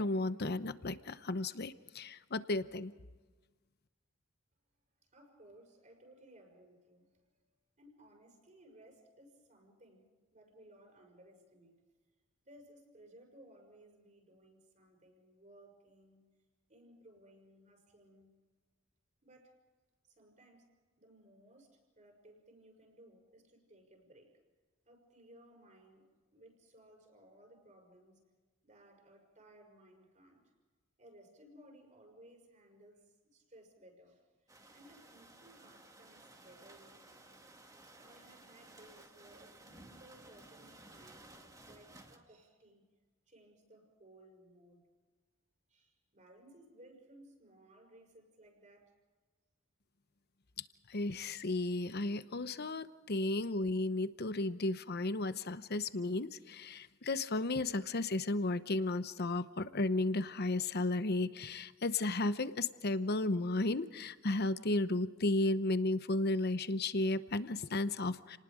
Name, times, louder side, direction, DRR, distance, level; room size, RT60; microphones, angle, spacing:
voice 1, 0.0-2.9 50.9-68.4, left 2 dB, 50° left, 13 dB, 0.9 m, -34 dB
voice 2, 5.0-11.8 12.5-16.3 16.7-18.4 19.2-19.6 20.0-20.7 21.0-24.3 24.8-28.2 28.6-30.5 31.0-37.5 38.0-42.8 43.3-44.8 45.7-49.0, right 1 dB, 40° right, 2 dB, 6.2 m, -61 dB
sound 1, 34.5-42.2, right 2 dB, 15° right, 1.9 m, -57 dB
29.5 x 19.5 x 5.0 m, 1.3 s
head